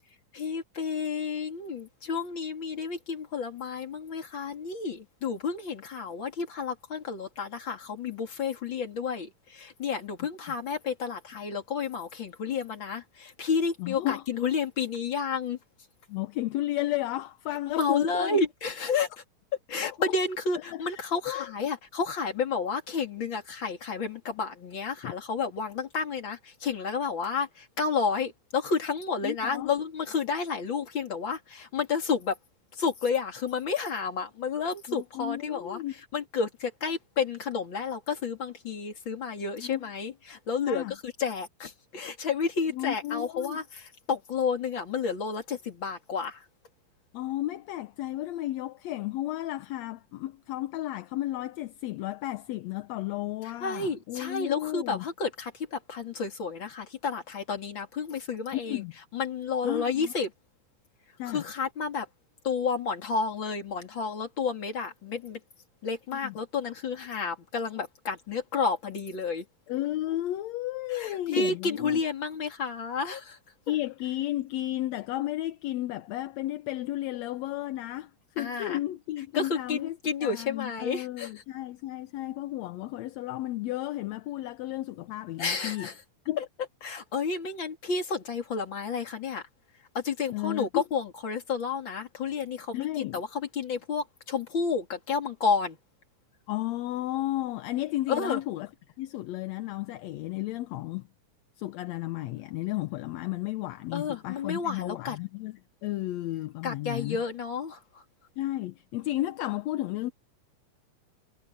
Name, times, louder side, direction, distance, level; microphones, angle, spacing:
voice 1, 0.3-15.6 17.8-19.2 19.7-32.4 32.7-46.4 53.4-58.8 59.1-60.3 61.3-62.1 62.4-65.4 65.8-69.4 70.9-73.4 73.7-73.8 78.4-78.8 79.3-81.3 85.4-85.9 86.4-86.5 86.8-89.4 89.9-95.8 98.1-98.4 103.9-105.2 106.6-108.0, left 5 dB, 40° left, 3.4 m, -31 dB
voice 2, 13.8-14.2 16.1-18.4 19.8-20.0 20.7-21.0 21.3-21.5 25.0-25.1 29.2-29.7 34.9-35.9 39.6-39.8 40.7-40.9 42.7-43.6 47.1-55.0 58.5-58.9 59.6-60.1 61.2-61.4 66.2-66.3 69.7-71.9 73.7-78.1 78.4-80.0 80.2-85.9 86.3-86.4 90.3-90.8 92.7-93.2 96.5-98.7 99.0-101.1 101.6-107.2 108.4-110.1, left 15 dB, 70° left, 1.7 m, -33 dB
omnidirectional pair, 3.7 m